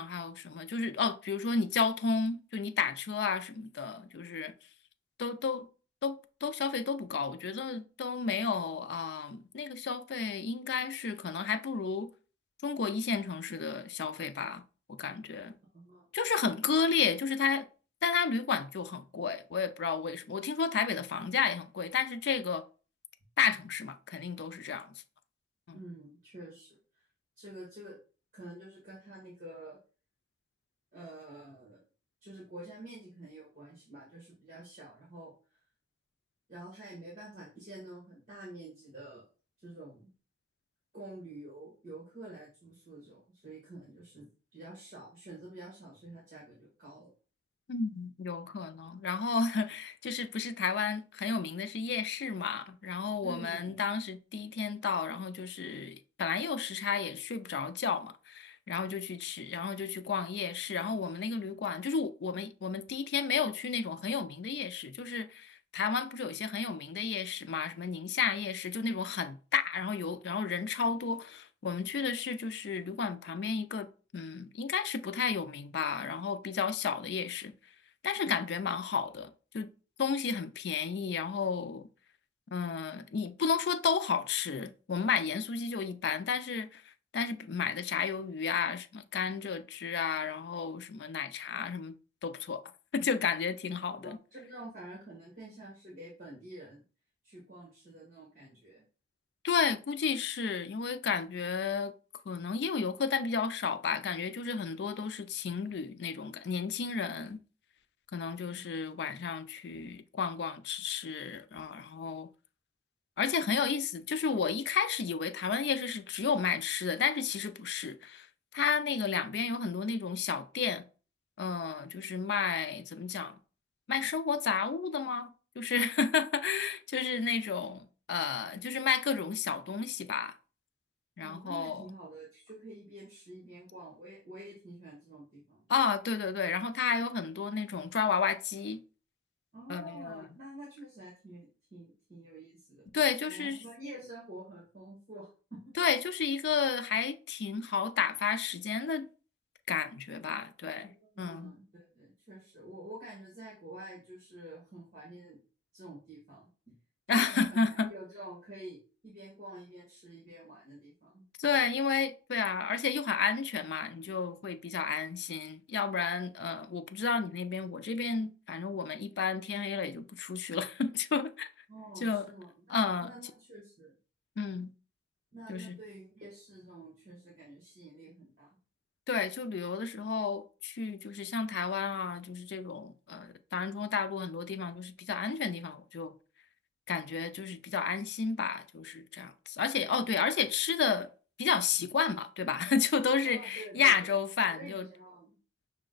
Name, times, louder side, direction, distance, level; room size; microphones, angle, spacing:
voice 1, 0.0-4.5 5.2-5.7 6.0-12.1 12.6-14.6 14.9-15.6 16.1-17.7 18.0-22.6 23.4-24.9 25.7-25.8 47.7-73.9 74.1-77.5 78.0-79.7 80.0-81.9 82.5-86.8 87.1-91.9 92.2-92.6 92.9-94.2 99.4-101.9 102.3-107.4 108.1-112.3 113.2-118.3 118.5-120.8 121.4-123.3 123.9-125.3 125.6-127.8 128.1-130.3 131.2-131.8 135.7-138.8 139.7-140.2 142.9-143.6 145.8-149.1 149.7-151.5 157.1-157.9 161.4-171.5 172.0-172.3 172.7-173.1 174.4-174.7 175.5-175.8 179.1-186.1 186.9-191.1 191.4-194.9, left 6 dB, 70° left, 0.4 m, -32 dB
voice 2, 15.7-16.1 25.7-27.0 27.4-28.0 28.3-29.8 30.9-31.8 32.2-35.3 36.5-39.3 39.6-40.1 40.9-47.1 53.2-53.8 93.6-96.8 97.2-98.8 108.5-108.6 131.2-135.6 139.5-142.9 143.3-145.7 150.8-155.4 155.7-156.5 157.1-158.8 159.0-161.2 171.7-173.9 175.3-178.5 193.2-195.4, right 1 dB, 45° right, 1.4 m, -48 dB
5.9 x 2.2 x 3.8 m
head